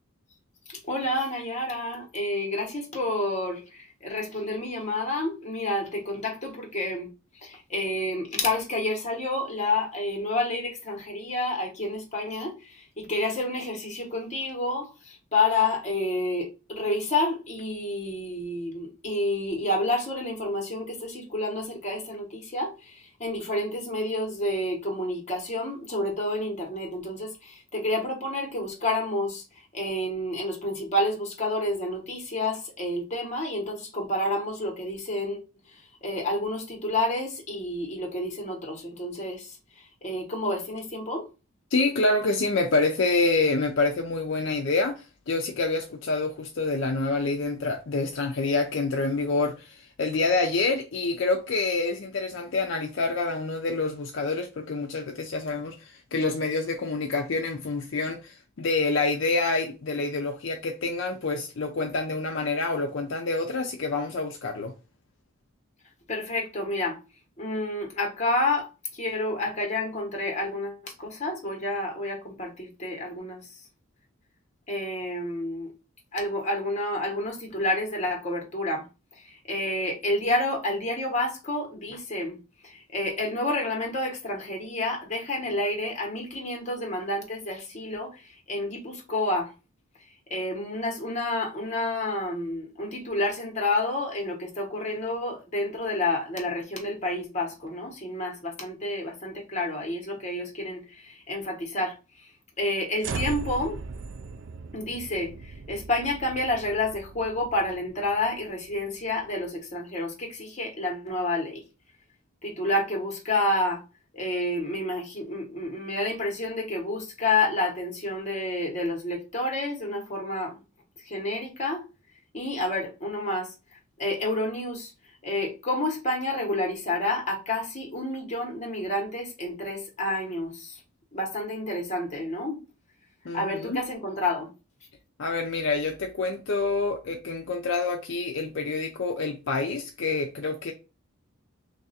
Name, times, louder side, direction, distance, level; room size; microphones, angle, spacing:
voice 1, 0.8-29.4 29.7-35.4 36.0-41.3 66.1-67.0 67.4-73.6 74.7-75.7 76.1-78.8 79.1-82.4 82.6-89.5 90.3-102.3 102.6-103.8 104.7-111.6 112.4-113.8 114.1-120.6 121.0-121.9 122.3-123.5 124.0-124.9 125.2-130.8 131.1-132.6 133.3-134.5, left 2 dB, 35° left, 1.0 m, -29 dB
voice 2, 41.7-64.7 133.2-133.8 135.2-140.7, left 3 dB, 60° left, 0.5 m, -27 dB
sound 1, 103.0-109.3, right 4 dB, 55° right, 0.3 m, -39 dB
3.2 x 2.5 x 4.0 m
head